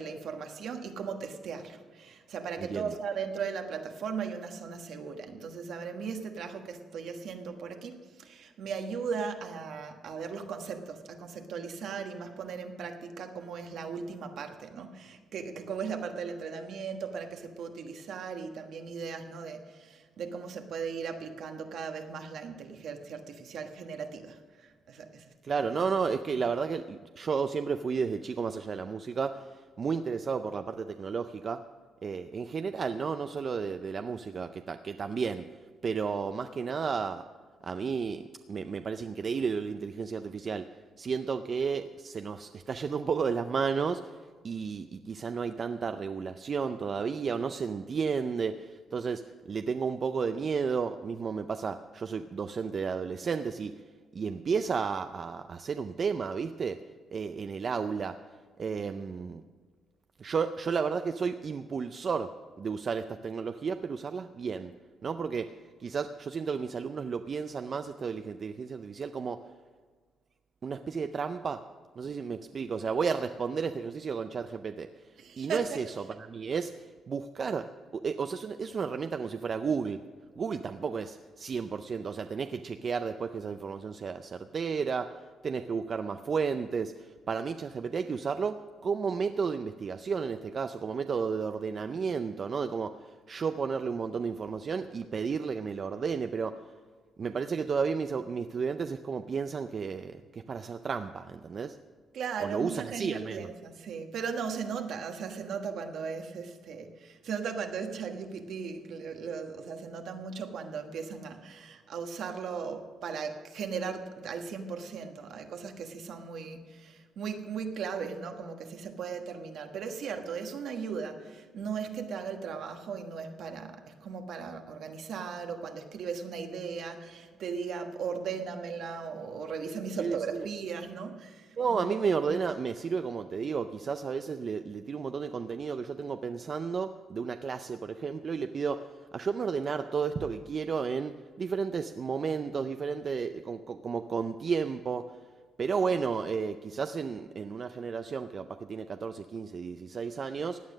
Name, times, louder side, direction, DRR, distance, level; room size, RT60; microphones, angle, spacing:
voice 1, 0.0-25.2 75.2-75.8 102.1-131.8, right 6 dB, 70° right, 5 dB, 1.4 m, -37 dB
voice 2, 2.6-3.1 25.4-29.5 29.8-31.6 32.0-35.4 35.8-37.2 37.6-40.7 41.0-44.2 44.4-53.7 54.1-56.8 57.1-58.2 58.6-59.4 60.2-62.3 62.6-64.7 65.0-65.5 65.8-69.4 70.6-71.6 72.0-74.9 75.4-77.7 77.9-80.0 80.4-85.1 85.4-88.6 88.8-92.9 93.3-96.6 97.2-101.8 102.4-103.5 130.0-130.5 131.6-138.8 139.1-141.1 141.4-145.0 145.6-150.6, right 5 dB, 45° right, 8 dB, 0.5 m, -32 dB
16.5 x 9.5 x 6.3 m, 1.5 s
cardioid pair, 90°, 0 cm